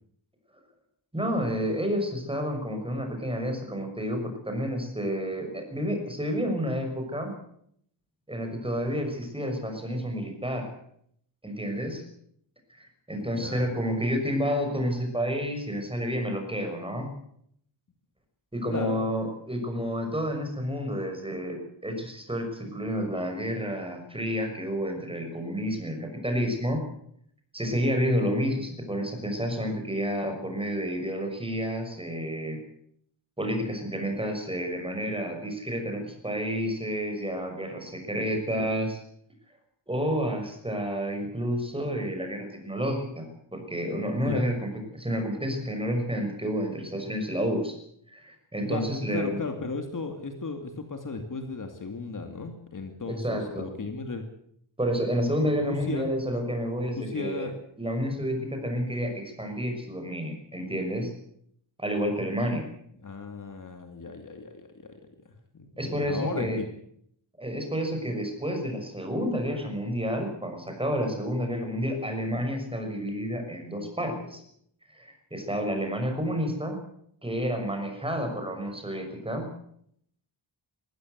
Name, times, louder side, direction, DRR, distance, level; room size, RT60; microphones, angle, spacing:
voice 1, 1.1-7.3 8.3-10.7 11.4-12.0 12.7-17.1 18.5-26.8 27.5-32.6 33.4-39.0 39.9-47.8 48.1-49.4 53.1-53.7 54.8-57.5 57.8-61.1 61.8-62.7 65.8-66.6 67.4-74.4 74.9-76.8 77.2-79.5, equal, 10° right, 4 dB, 6.1 m, -30 dB
voice 2, 13.2-13.6 18.7-19.0 44.2-44.5 48.6-54.3 55.6-56.1 56.9-57.5 63.0-65.0 65.5-66.7, left 4 dB, 40° left, 6 dB, 2.6 m, -35 dB
20.5 x 16.0 x 8.1 m, 0.68 s
wide cardioid pair, 105°, 47 cm